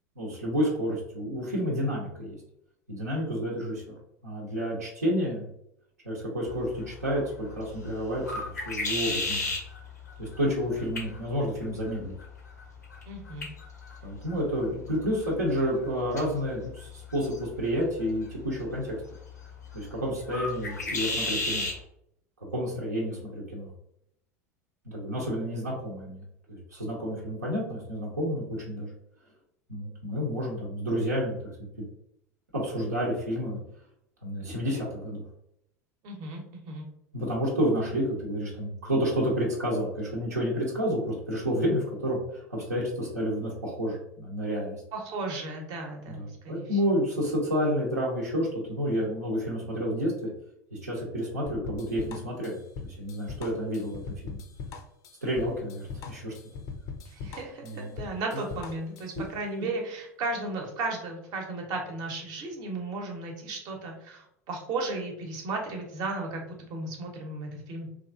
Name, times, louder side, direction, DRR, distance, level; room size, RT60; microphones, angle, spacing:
voice 1, 0.2-2.4 2.9-3.9 4.2-5.5 6.0-8.2 8.5-9.4 10.2-12.1 14.0-18.9 19.7-21.7 22.5-23.7 24.8-26.2 26.5-28.9 29.7-31.4 32.5-33.6 34.2-35.2 37.1-44.8 46.1-50.1 50.7-54.4 55.2-56.3 57.6-57.9 58.3-58.4, equal, 80° right, -4 dB, 0.8 m, -30 dB
sound 1, 6.5-21.8, left 2 dB, 85° left, 0.6 m, -37 dB
voice 2, 13.1-13.5 36.0-36.9 44.9-46.8 57.0-67.9, right 2 dB, 50° right, 2 dB, 0.8 m, -35 dB
sound 2, 51.5-59.4, left 5 dB, 40° left, 0.4 m, -40 dB
3.1 x 2.4 x 2.5 m, 0.75 s
figure-of-eight pair, 75°, 9 cm